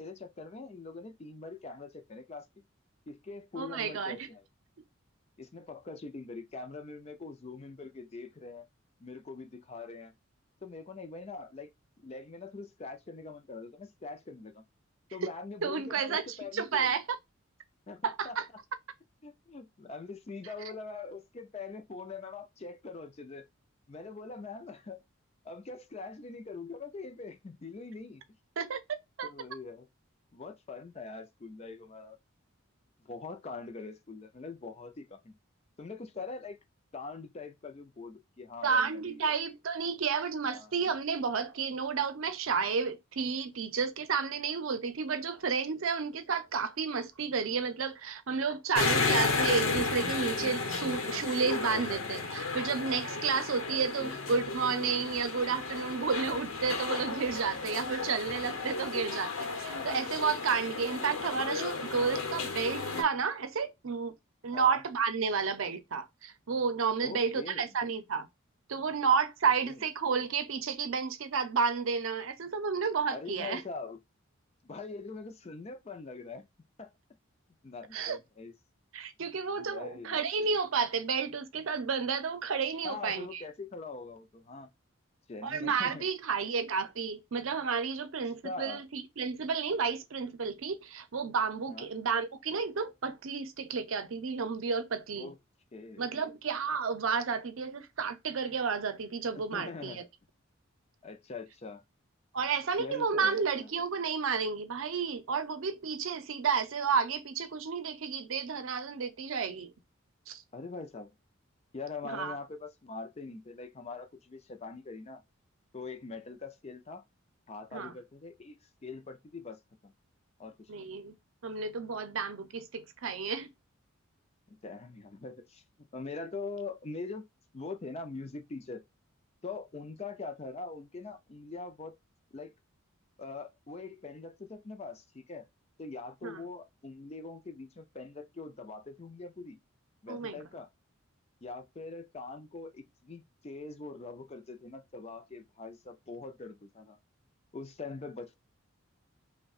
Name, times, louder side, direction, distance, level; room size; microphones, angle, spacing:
voice 1, 0.0-2.5 3.1-4.4 5.4-8.6 9.0-10.1 10.6-11.7 12.0-14.6 15.1-17.0 17.9-18.3 19.2-23.5 23.9-25.0 25.4-28.2 29.2-29.9 30.3-32.2 33.0-35.3 35.8-36.6 36.9-39.3 40.4-40.7 53.7-54.2 64.5-64.8 67.0-67.7 69.6-69.8 73.1-74.0 74.6-76.5 76.8-76.9 77.6-78.5 79.6-80.2 82.8-84.7 85.3-86.0 88.4-88.8 91.7-91.9 95.1-95.4 95.7-96.0 99.3-100.1 101.0-101.8 102.8-103.7 110.5-111.1 111.7-115.2 115.7-117.0 117.5-118.6 118.8-119.9 120.4-120.9 124.5-125.6 125.9-127.3 127.5-128.8 129.4-132.0 132.3-132.5 133.2-135.5 135.8-139.6 140.0-140.7 141.4-147.0 147.5-148.3, left 4 dB, 30° left, 0.4 m, -43 dB
voice 2, 3.6-4.3 15.2-15.3 15.6-17.2 18.0-18.5 28.6-29.3 38.6-64.2 64.4-68.3 68.7-73.6 77.9-78.2 78.9-83.4 85.4-95.3 96.0-100.0 102.3-109.7 110.3-110.4 112.0-112.4 117.7-117.9 120.7-121.1 121.4-123.5 136.2-136.4 140.1-140.4, right 5 dB, 75° right, 0.6 m, -31 dB
sound 1, 48.8-63.0, left 4 dB, 80° left, 0.9 m, -33 dB
5.2 x 2.2 x 2.3 m
head